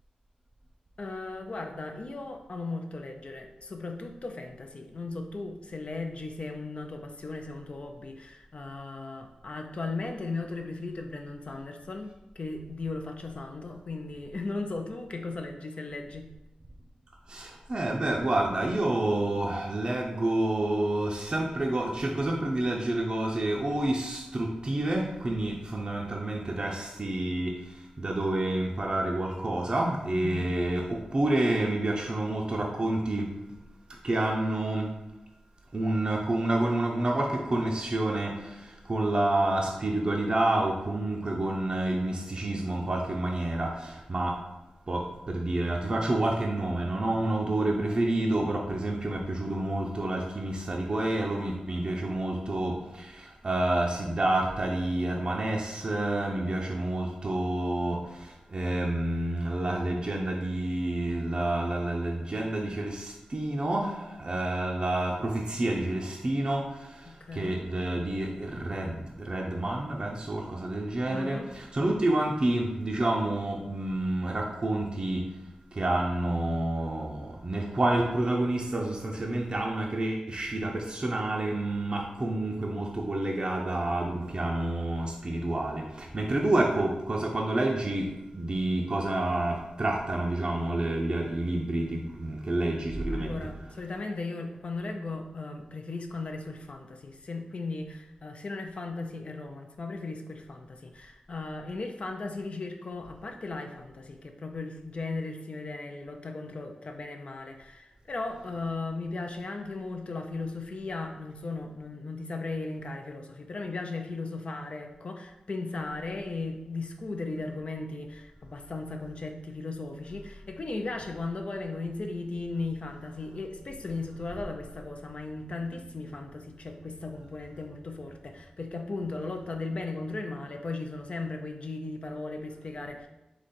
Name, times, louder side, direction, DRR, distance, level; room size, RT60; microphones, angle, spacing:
voice 1, 1.0-16.3 30.2-30.5 67.1-67.6 71.1-71.5 93.1-133.1, left 3 dB, 50° left, 4 dB, 0.4 m, -37 dB
voice 2, 17.3-27.5 28.0-33.3 34.0-34.9 35.7-44.4 44.9-66.9 67.3-75.2 75.7-93.4, right 1 dB, 40° right, 0 dB, 0.5 m, -29 dB
3.8 x 2.9 x 4.2 m, 1.0 s
wide cardioid pair, 105°, 3 cm